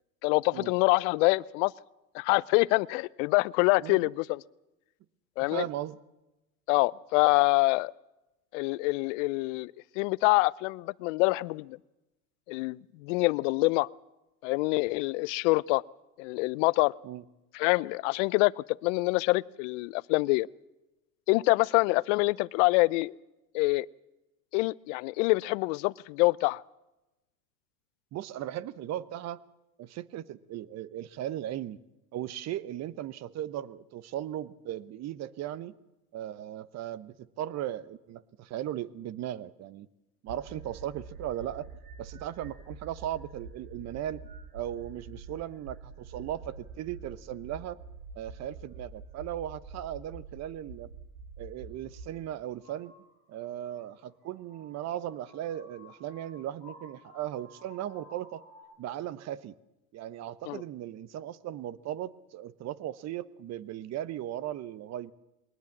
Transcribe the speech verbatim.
انت لو طفيت النور عشر دقائق في مصر حرفيا البلد كلها هتقلب جثث. فاهمني؟ فاهم قصدي؟ اه ف ال ال ال الثيم بتاع افلام باتمان ده انا بحبه جدا. الدنيا المظلمه، فاهمني؟ الشرطه، المطر، فاهم؟ عشان كده كنت اتمنى ان انا اشارك في الافلام دي. انت مثلا الافلام اللي انت بتقول عليها دي ايه يعني ايه اللي بتحبه بالظبط في الجو بتاعها؟ بص انا بحب في الجو بتاعها فكره الخيال العلمي او الشيء اللي انت مش هتقدر توصل له بايدك يعني، فبتضطر انك تتخيله بدماغك. يعني ما اعرفش انت وصلك الفكره ولا لا، بس انت عارف لما تكون حاجه صعبه المنال او مش بسهوله انك هتوصل لها، فتبتدي ترسم لها خيال في دماغك. فلو هتحقق ده من خلال السينما او الفن هتكون من اعظم الاحلام يعني الواحد ممكن يحققها، وخصوصا انها مرتبطه بعالم خفي. يعني اعتقد ان الانسان اصلا مرتبط ارتباط وثيق بالجري ورا الغيب.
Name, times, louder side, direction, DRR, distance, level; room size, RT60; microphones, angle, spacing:
voice 1, 0.2-1.7 2.1-4.4 5.4-5.6 6.7-7.9 8.5-11.8 12.5-13.9 14.4-15.8 16.2-16.9 17.5-20.5 21.3-23.1 23.5-23.9 24.5-26.6 60.5-60.6, left 24 dB, 50° left, 22 dB, 0.6 m, -26 dB
voice 2, 5.4-6.0 17.0-17.2 28.1-29.4 29.8-31.8 32.1-35.7 36.1-39.9 40.2-41.7 42.0-47.8 48.2-50.9 51.4-52.9 53.3-58.4 58.8-59.5 59.9-65.1, right 12 dB, 35° right, 17 dB, 1.0 m, -37 dB
sound 1, 40.3-52.1 52.5-58.6, right 4 dB, 80° right, 5.2 m, -48 dB
22.0 x 19.0 x 7.3 m, 0.98 s
hypercardioid pair, 95°, 46 cm